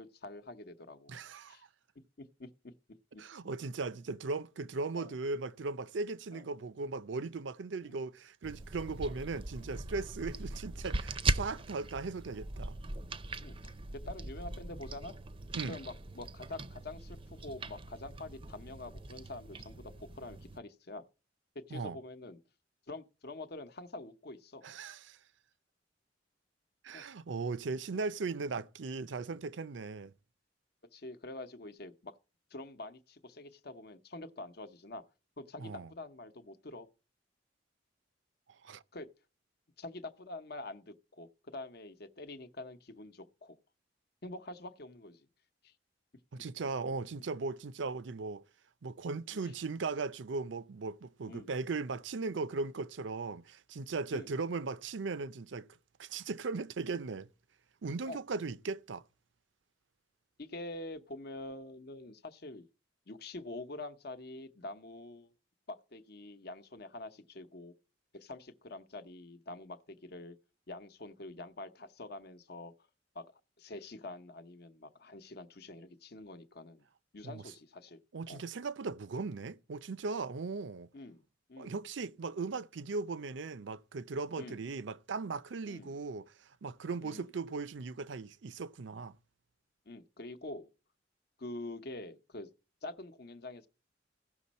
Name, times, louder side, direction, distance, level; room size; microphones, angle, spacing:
voice 1, 0.0-1.1 1.5-1.6 2.2-2.7 3.1-3.2 4.9-5.1 6.3-6.4 13.4-15.1 15.7-21.0 21.5-22.4 22.9-24.6 26.9-27.0 30.9-32.1 32.5-35.0 35.4-36.9 38.9-39.1 39.8-43.6 44.2-45.3 45.6-45.7 49.3-49.5 51.3-51.5 54.1-54.3 58.1-58.2 60.4-62.6 63.1-65.3 65.7-67.7 68.1-70.4 70.7-72.7 73.1-73.2 73.6-76.8 77.1-78.4 80.9-81.2 81.5-81.7 84.4-84.6 85.7-86.0 87.0-87.3 89.9-90.7 91.4-92.5 92.8-93.7, left 2 dB, 60° left, 0.9 m, -46 dB
voice 2, 1.1-1.6 3.2-12.7 15.5-15.8 21.7-22.0 24.6-25.2 26.8-30.1 35.6-35.9 38.6-38.8 46.3-48.4 48.8-55.7 56.0-57.3 57.8-59.0 77.2-77.4 78.1-80.9 81.6-89.2, right 4 dB, 75° right, 0.5 m, -38 dB
sound 1, 8.4-20.6, right 3 dB, 30° right, 0.5 m, -40 dB
16.0 x 6.2 x 4.2 m
head